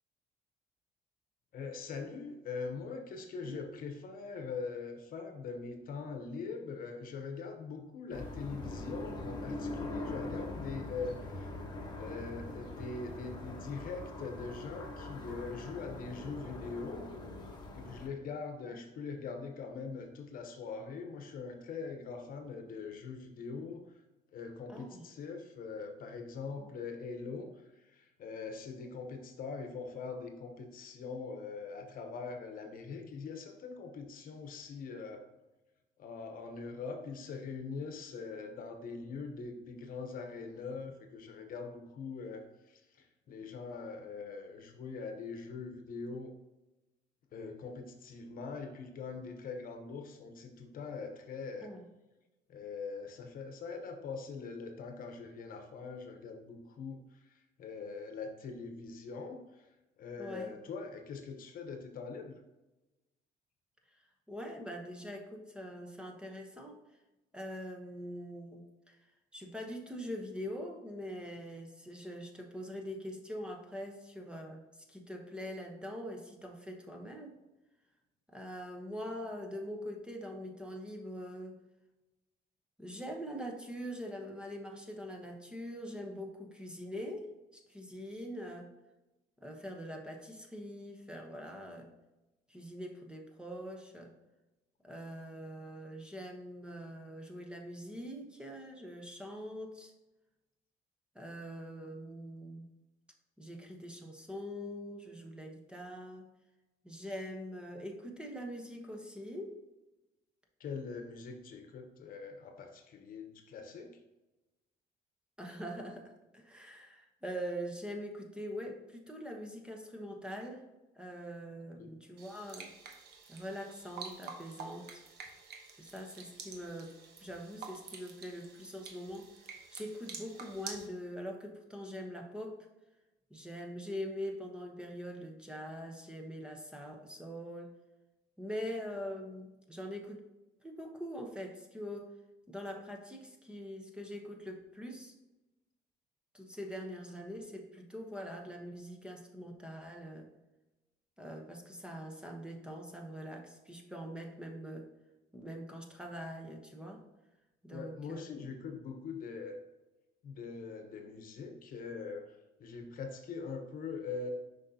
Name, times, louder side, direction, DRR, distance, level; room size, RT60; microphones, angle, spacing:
voice 1, 1.5-11.5 12.0-17.1 17.7-24.0 24.3-35.3 36.0-46.4 47.3-51.7 52.5-59.7 60.0-62.3 110.6-114.0 121.8-121.9 157.7-159.6 160.2-164.3, left 4 dB, 55° left, 5 dB, 1.0 m, -42 dB
sound 1, 8.1-18.1, left 2 dB, 25° left, 1.2 m, -42 dB
voice 2, 24.7-25.1 26.6-26.7 51.6-51.9 60.2-60.5 64.3-66.8 67.3-69.0 69.3-74.6 74.9-77.3 78.3-81.6 82.8-88.7 89.4-91.9 92.5-94.1 94.8-99.9 101.1-102.7 103.4-106.3 106.8-109.6 115.4-120.6 121.0-122.7 123.3-125.0 125.8-129.3 129.7-132.7 133.3-137.7 138.4-140.2 140.6-142.1 142.5-145.1 146.3-150.3 151.2-154.9 155.3-157.0 157.6-158.2, equal, 5° right, 1 dB, 1.0 m, -43 dB
sound 2, 122.2-130.9, right 5 dB, 75° right, 1.0 m, -49 dB
6.3 x 5.4 x 2.8 m, 1.0 s
cardioid pair, 110°, 17 cm